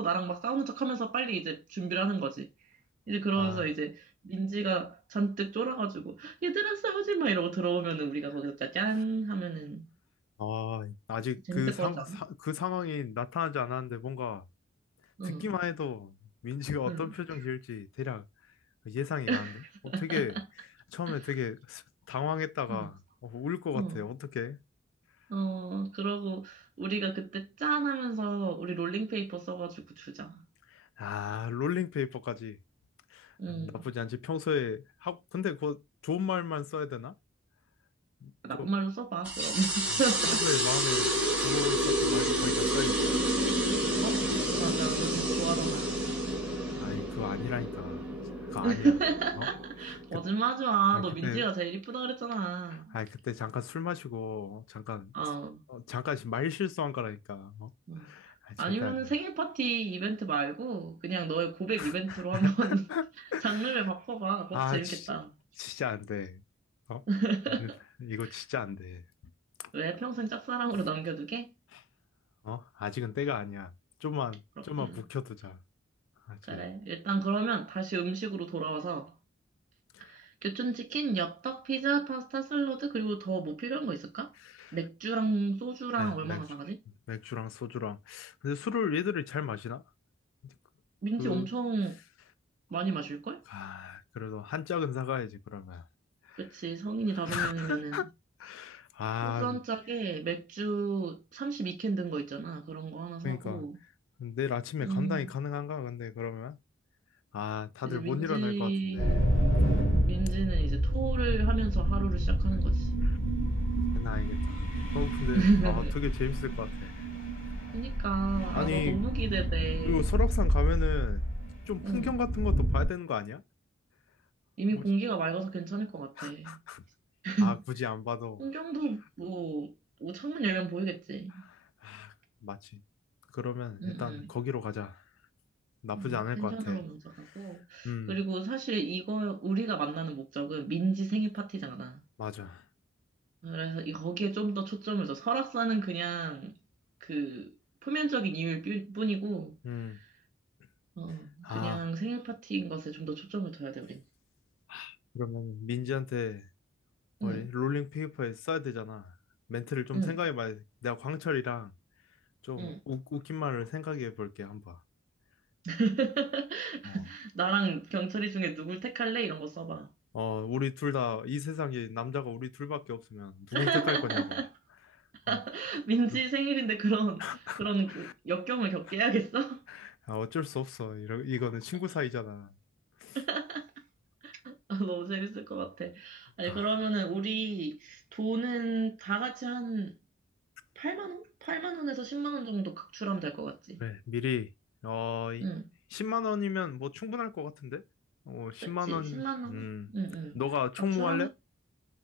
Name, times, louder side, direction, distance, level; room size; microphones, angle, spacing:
voice 1, 0.0-2.5 3.1-9.9 11.5-12.2 15.2-15.5 16.9-17.1 19.3-19.6 19.9-20.4 21.1-21.2 22.7-22.9 23.7-24.0 25.3-30.4 33.4-33.9 38.4-40.4 44.0-44.2 44.6-46.0 48.6-53.0 55.1-55.6 57.9-58.1 58.6-62.8 63.4-65.3 67.1-67.8 68.2-68.3 69.7-71.5 74.8-75.0 76.4-79.1 80.0-84.3 84.7-86.8 91.0-92.0 92.7-93.4 96.4-98.0 99.2-103.8 104.8-105.3 107.8-109.3 110.0-112.9 115.3-115.9 117.7-120.1 121.8-122.1 124.6-126.6 127.2-127.5 128.4-129.7 130.0-131.4 133.8-134.3 136.0-142.0 143.4-146.5 147.0-147.5 147.8-150.1 151.0-154.0 157.2-157.5 159.9-160.2 162.6-162.8 165.6-169.9 173.5-174.5 175.3-179.6 183.1-183.7 184.2-189.9 190.8-193.8 195.4-195.6 198.6-199.7 199.9-200.4 201.0-201.3, right 4 dB, 40° right, 0.3 m, -32 dB
voice 2, 10.4-14.4 15.2-16.2 16.4-18.2 18.8-19.5 19.8-20.4 20.9-24.6 30.7-32.6 33.1-37.1 38.2-38.3 38.6-38.7 39.9-40.0 40.3-41.1 41.4-43.3 43.6-43.8 46.5-48.0 48.5-49.0 49.4-49.5 50.1-50.2 50.9-51.4 52.9-55.1 55.7-57.7 58.0-58.6 58.8-59.0 61.8-62.6 62.9-63.0 63.3-63.7 64.5-65.1 65.6-66.4 66.9-67.0 67.6-67.7 68.0-69.0 69.6-69.7 72.4-73.7 74.0-75.6 76.3-76.7 79.9-80.2 84.6-84.8 86.0-86.4 87.1-89.8 90.4-90.5 91.2-91.5 93.5-95.8 96.3-96.5 97.1-98.1 98.4-99.6 103.2-103.6 104.2-106.6 107.3-109.1 113.0-113.2 113.9-114.6 114.9-117.1 118.5-119.0 119.8-121.2 121.7-123.4 124.7-124.9 126.2-126.8 127.4-128.4 131.4-132.1 132.4-132.8 133.3-135.0 135.8-136.8 137.3-137.5 137.8-138.2 142.2-142.6 149.6-150.0 151.4-151.8 154.7-156.5 157.2-159.1 159.5-161.7 162.4-164.8 166.9-167.1 170.1-174.2 177.2-177.6 177.9-178.1 179.7-182.5 183.0-183.2 186.4-186.7 193.8-194.5 194.8-195.5 195.9-197.8 198.3-199.9 200.3-201.3, left 7 dB, 85° left, 0.3 m, -35 dB
sound 1, 39.2-50.3, right 1 dB, 5° right, 0.6 m, -30 dB
sound 2, 109.0-122.9, right 1 dB, 45° left, 1.0 m, -28 dB
3.2 x 2.7 x 2.5 m
head